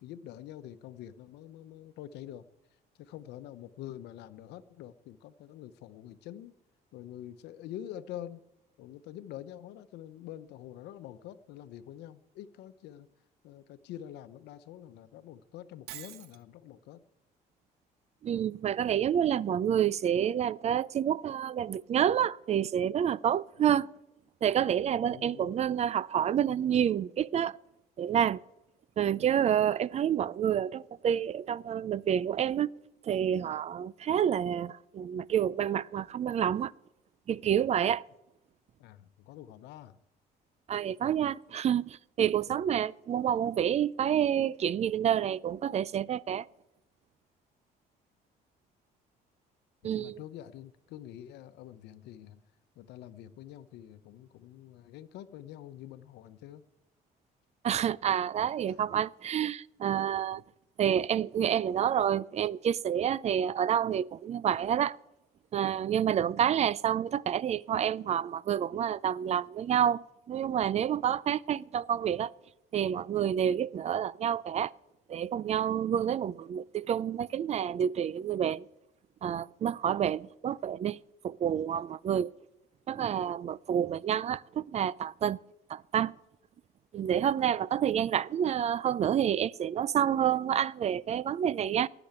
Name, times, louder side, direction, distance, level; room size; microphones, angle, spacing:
voice 1, 0.0-2.5 3.0-6.5 6.9-8.4 8.8-13.1 13.4-17.0 23.6-23.7 25.0-25.7 38.8-40.0 49.8-52.4 52.8-56.6 60.3-60.4, left 12 dB, 85° left, 0.9 m, -46 dB
Shatter, 15.9-16.4, right 12 dB, 75° right, 0.9 m, -44 dB
voice 2, 18.2-23.9 24.4-27.6 28.0-28.4 29.0-32.7 33.0-36.7 37.3-38.0 40.7-46.5 49.8-50.2 57.6-60.4 60.8-65.0 65.5-72.3 72.7-74.7 75.1-78.6 79.2-81.0 81.2-82.3 82.9-85.4 85.7-86.1 86.9-91.9, right 9 dB, 40° right, 0.4 m, -28 dB
18.5 x 7.1 x 8.8 m
cardioid pair, 110°, 17 cm